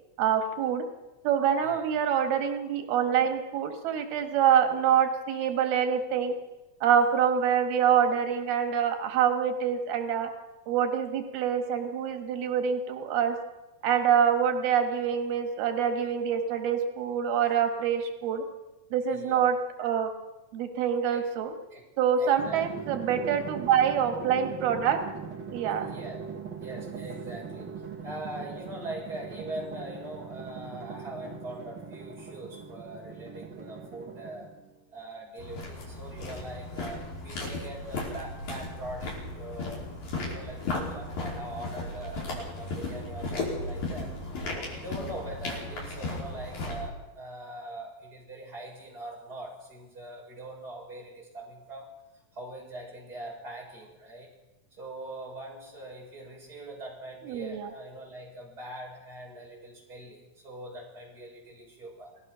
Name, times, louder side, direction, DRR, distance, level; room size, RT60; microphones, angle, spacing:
voice 1, 0.2-0.8 1.2-6.3 6.8-10.3 10.7-13.4 13.8-18.4 18.9-20.1 20.5-21.5 22.0-25.0 25.5-25.9 57.3-57.7, right 8 dB, 90° right, 5 dB, 3.6 m, -26 dB
voice 2, 19.1-19.4 19.8-19.9 21.1-21.2 21.7-21.8 22.2-22.6 25.7-26.2 26.6-27.7 28.0-34.4 34.9-39.9 40.2-44.1 44.5-51.9 52.3-54.3 54.8-62.1, right 1 dB, 25° right, -2 dB, 7.2 m, -42 dB
Drum, 22.4-34.7, right 5 dB, 40° right, 1.7 m, -40 dB
sound 1, 35.4-46.9, left 2 dB, 70° left, 7.0 m, -35 dB
28.5 x 18.5 x 6.3 m, 1.0 s
omnidirectional pair, 4.2 m